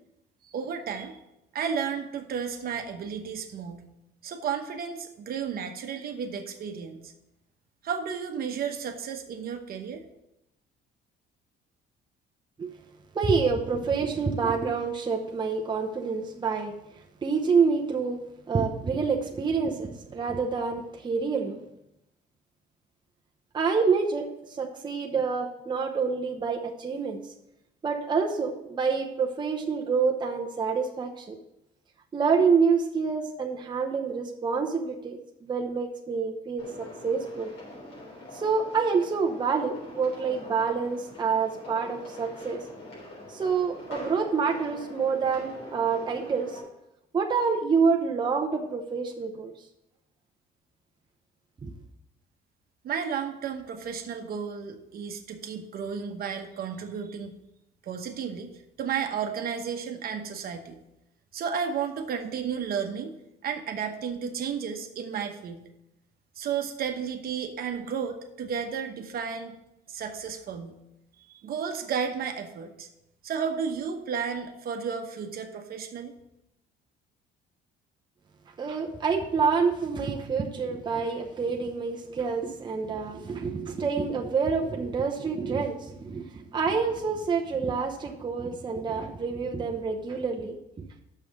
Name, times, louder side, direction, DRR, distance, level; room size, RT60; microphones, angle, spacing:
voice 1, 0.4-1.2 1.5-3.9 4.2-7.1 7.8-10.0 52.8-57.4 57.8-58.5 58.8-60.8 61.3-63.1 63.4-65.6 66.4-69.6 69.9-70.8 71.3-72.9 73.2-76.1, right 7 dB, 55° right, 5 dB, 1.1 m, -33 dB
voice 2, 13.1-16.7 17.2-21.6 23.5-27.3 27.8-31.4 32.1-37.5 38.3-42.7 43.3-46.6 47.1-49.5 51.6-51.7 78.6-90.6, right 5 dB, 25° right, 1 dB, 0.8 m, -27 dB
sound 1, 36.6-46.6, left 1 dB, 85° left, 3.6 m, -44 dB
6.5 x 5.4 x 6.5 m, 0.85 s
cardioid pair, 110°, 19 cm